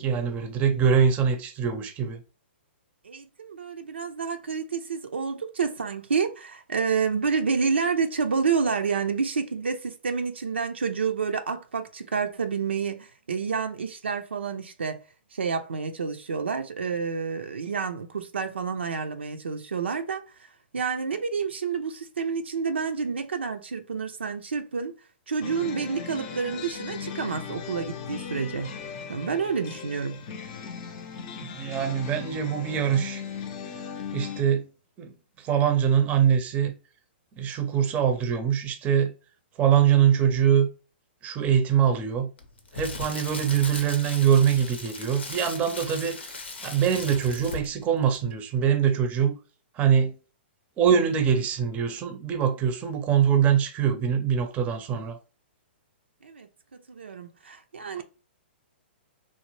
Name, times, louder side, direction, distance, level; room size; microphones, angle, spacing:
voice 1, 0.0-2.2 31.6-33.2 34.1-34.6 35.0-35.1 35.4-36.7 37.4-39.1 39.6-40.7 41.2-42.3 42.7-46.3 46.6-49.3 49.8-50.1 50.8-55.2 58.0-58.1, right 8 dB, 25° right, 0.5 m, -23 dB
voice 2, 3.0-15.0 15.3-20.2 20.7-24.9 25.3-28.8 29.1-30.2 56.2-58.0, right 5 dB, 90° right, 0.5 m, -29 dB
sound 1, 25.4-34.4, left 7 dB, 40° left, 0.5 m, -38 dB
Crackle, 42.4-47.9 48.1-48.3, left 3 dB, 90° left, 0.7 m, -38 dB
3.0 x 2.1 x 3.0 m
hypercardioid pair, 130°, 6 cm